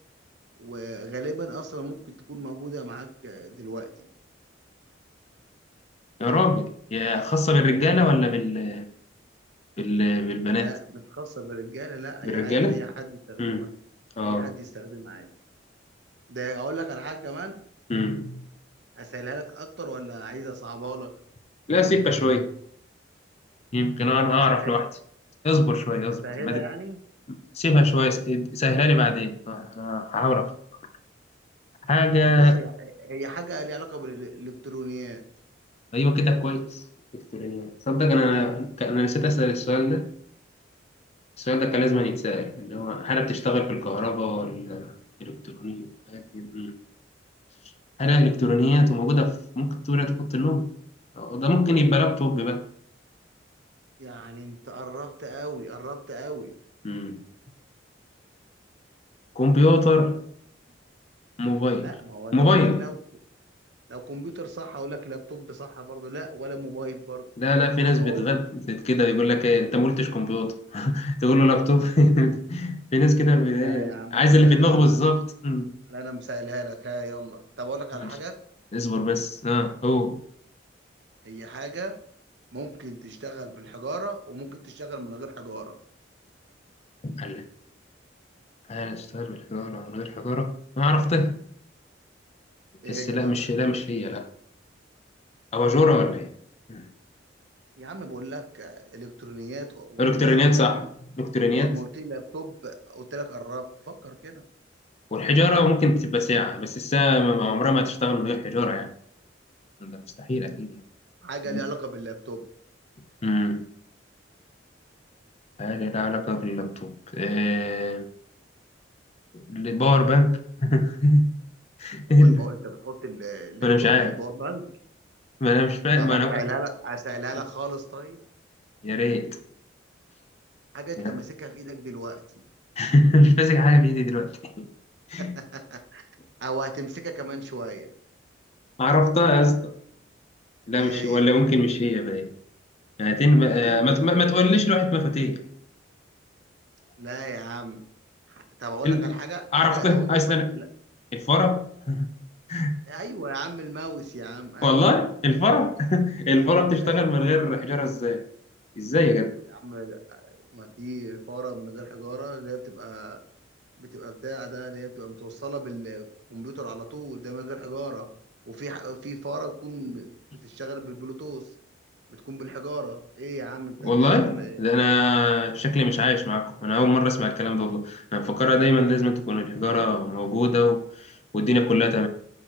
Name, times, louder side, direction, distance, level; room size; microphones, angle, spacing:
voice 1, 0.6-3.9 10.5-13.7 14.2-15.3 16.3-17.6 19.0-21.1 24.5-24.8 26.2-27.0 32.2-35.2 54.0-56.5 61.7-63.0 63.9-67.2 68.0-68.2 73.5-75.0 75.9-78.4 81.2-82.0 82.5-85.8 92.8-93.4 97.8-100.8 101.5-104.4 111.2-112.5 122.1-122.6 122.8-124.7 126.0-128.2 130.7-132.2 135.2-136.0 136.4-137.9 140.8-141.3 143.6-143.9 147.0-147.8 148.3-150.7 152.9-155.0 156.8-157.1 159.6-160.2 160.5-163.2 163.8-168.1 168.5-170.1 170.4-171.5 172.1-174.6, right 2 dB, 65° right, 0.8 m, -36 dB
voice 2, 6.2-8.9 9.8-10.7 12.2-12.9 13.4-13.7 14.2-14.5 17.9-18.4 21.7-22.5 23.7-24.9 25.4-26.6 27.3-30.5 31.9-32.7 35.9-36.8 37.1-40.1 41.4-44.9 45.2-46.7 48.0-50.7 51.2-52.6 56.8-57.2 59.4-60.3 61.4-61.9 62.3-62.9 67.4-75.7 78.0-78.1 78.7-80.2 87.0-87.4 88.7-91.4 92.9-94.3 95.5-96.3 96.7-96.9 100.0-101.8 105.1-108.9 109.8-110.8 111.5-111.6 113.2-113.6 115.6-118.1 119.3-121.3 121.8-122.5 123.6-124.2 125.4-126.4 128.8-129.4 131.0-131.2 132.8-134.7 135.1-135.4 138.8-139.7 140.7-142.3 143.0-145.4 148.8-149.1 149.5-150.6 151.1-152.1 152.5-152.7 154.6-158.2 158.8-159.4 173.8-181.1 181.3-182.1, left 2 dB, 35° left, 0.6 m, -22 dB
8.7 x 4.2 x 3.0 m
head